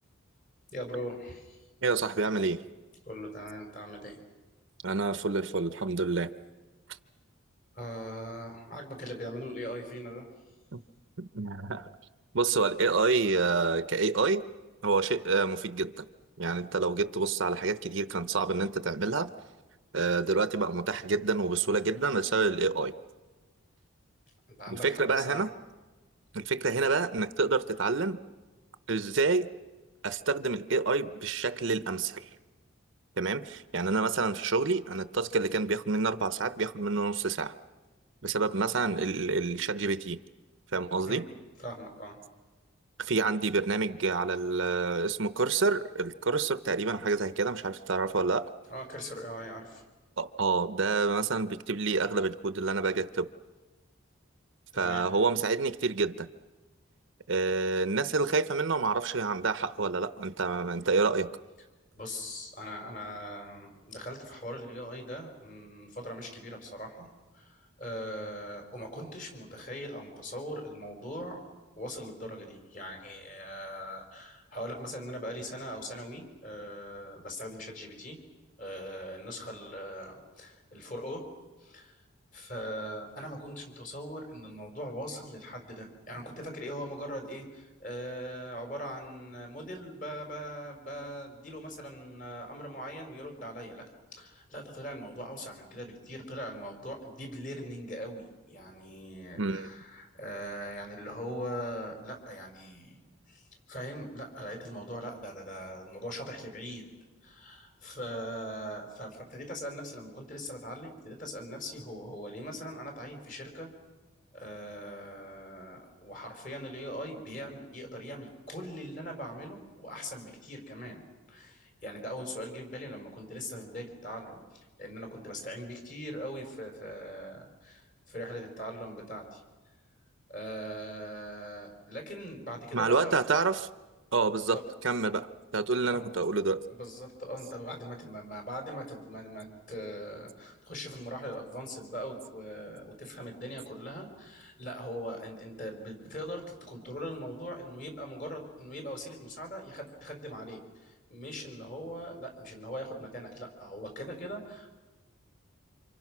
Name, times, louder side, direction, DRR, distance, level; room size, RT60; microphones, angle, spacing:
voice 1, 0.7-1.7 3.1-4.2 7.7-10.3 24.5-25.5 41.0-41.3 41.6-42.2 48.7-49.8 54.7-55.1 61.9-67.1 67.3-71.4 71.8-78.2 78.6-81.3 81.6-82.0 82.3-93.8 94.1-103.0 103.3-103.4 103.7-106.9 107.2-113.7 114.3-129.4 130.3-133.2 134.3-134.6 135.8-136.1 136.7-154.7, equal, 40° left, 4 dB, 4.7 m, -41 dB
voice 2, 1.8-2.6 4.8-6.3 10.7-10.8 11.2-11.9 12.3-14.5 14.8-16.1 16.4-19.3 19.9-22.9 24.7-25.5 26.3-28.2 28.9-29.5 30.0-32.3 33.2-37.5 38.2-40.2 40.7-41.3 43.0-48.5 50.2-53.3 54.7-56.3 57.3-61.3 99.4-99.7 132.7-133.7 134.1-136.6, right 4 dB, 65° right, 13 dB, 0.8 m, -28 dB
29.0 x 27.0 x 6.1 m, 1.2 s
head